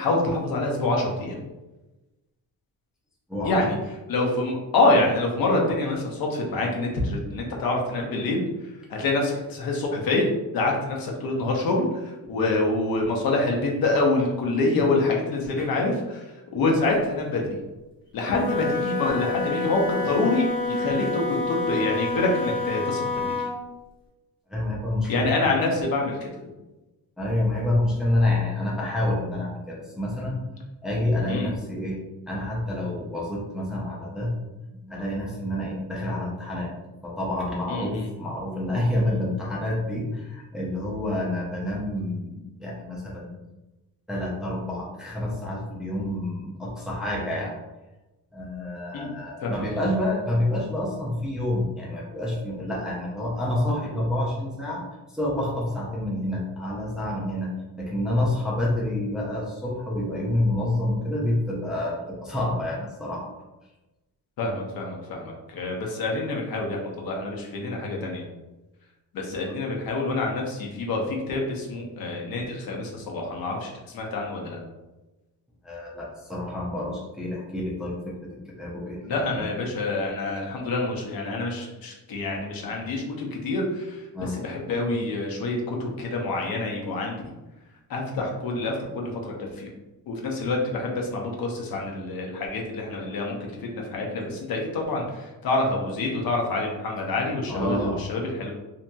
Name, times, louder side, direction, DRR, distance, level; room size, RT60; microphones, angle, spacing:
voice 1, 0.0-1.4 3.4-3.7 4.1-8.4 8.9-10.3 10.5-16.2 16.5-17.6 18.1-23.3 25.1-26.3 31.3-31.5 37.7-38.1 48.9-49.1 49.4-49.7 64.4-68.3 69.1-74.6 79.1-84.0 84.3-87.2 87.9-89.7 90.1-93.4 93.6-98.5, left 2 dB, 75° left, 0 dB, 0.7 m, -26 dB
voice 2, 3.3-3.7 15.6-15.7 24.5-25.3 27.2-30.4 30.8-34.3 34.6-36.7 37.0-43.3 44.1-47.5 48.3-63.3 75.6-79.5 84.1-84.3 97.5-98.1, left 1 dB, ahead, -5 dB, 0.4 m, -28 dB
Wind instrument woodwind instrument, 18.2-23.6, left 3 dB, 35° left, 0.9 m, -28 dB
2.7 x 2.7 x 2.2 m, 1.1 s
wide cardioid pair, 175°, 36 cm